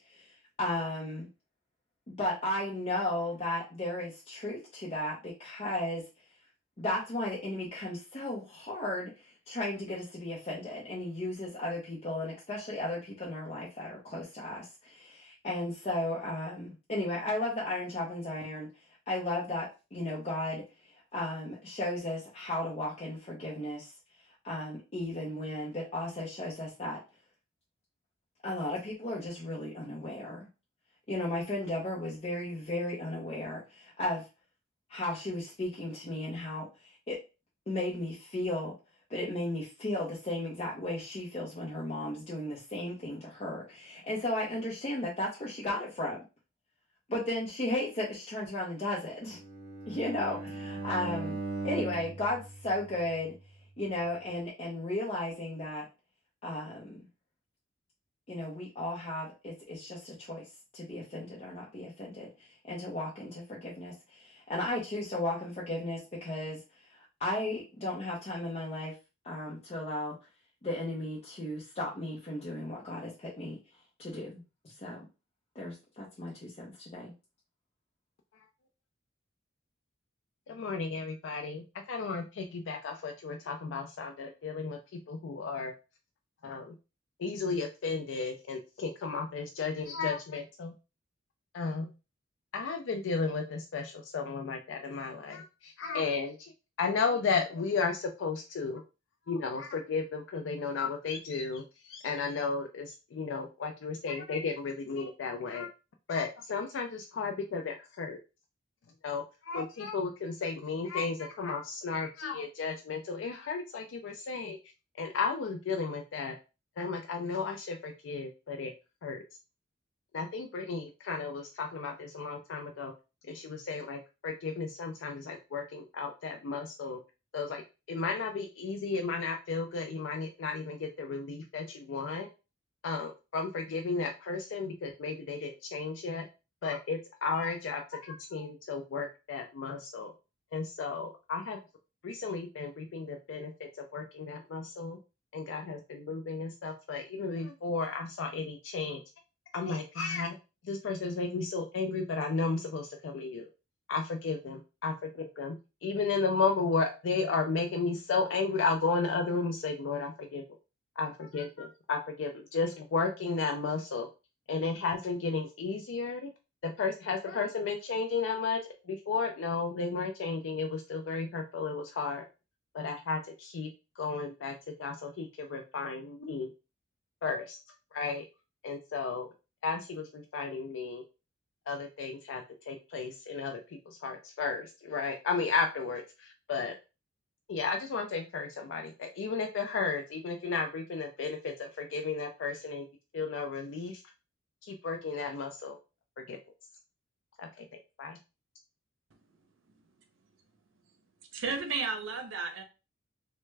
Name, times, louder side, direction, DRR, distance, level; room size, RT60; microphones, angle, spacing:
voice 1, 0.6-1.3 2.1-6.0 6.8-18.7 19.1-20.6 21.1-23.9 24.4-27.0 28.4-30.5 31.1-34.2 34.9-36.7 37.1-37.2 37.7-38.7 39.1-46.2 47.1-49.4 49.9-51.4 51.6-53.3 53.8-55.9 56.4-57.0 58.3-60.4 60.7-62.3 62.7-66.6 67.2-68.9 69.2-70.1 70.6-73.6 74.0-74.4 74.8-75.1 75.6-77.1, left 1 dB, 35° left, -5 dB, 0.7 m, -35 dB
Bowed string instrument, 49.3-53.4, right 3 dB, 50° right, 0.8 m, -39 dB
voice 2, 80.5-84.8 85.1-85.7 86.4-86.7 87.2-90.7 91.5-91.9 92.5-96.5 96.8-98.8 99.3-105.7 106.1-108.2 109.0-114.6 115.0-116.4 116.8-118.7 119.0-119.2 120.1-122.9 123.3-127.0 127.3-127.6 127.9-132.3 132.8-136.3 136.6-140.1 140.5-141.6 142.0-145.0 145.3-149.0 149.5-150.4 150.6-153.5 153.9-155.6 155.8-160.4 161.0-164.1 164.5-166.3 166.6-168.6 168.8-172.2 172.7-173.7 174.0-176.5 177.2-177.6 177.9-178.2 178.6-179.3 179.6-181.0 181.7-186.7 187.5-192.8 193.1-194.0 194.6-195.8 196.2-196.4 197.4-197.6 198.0-198.2, left 4 dB, 75° left, 4 dB, 0.4 m, -34 dB
voice 3, 201.3-202.6, right 4 dB, 85° right, 6 dB, 0.6 m, -33 dB
3.2 x 2.1 x 3.2 m, 0.30 s
head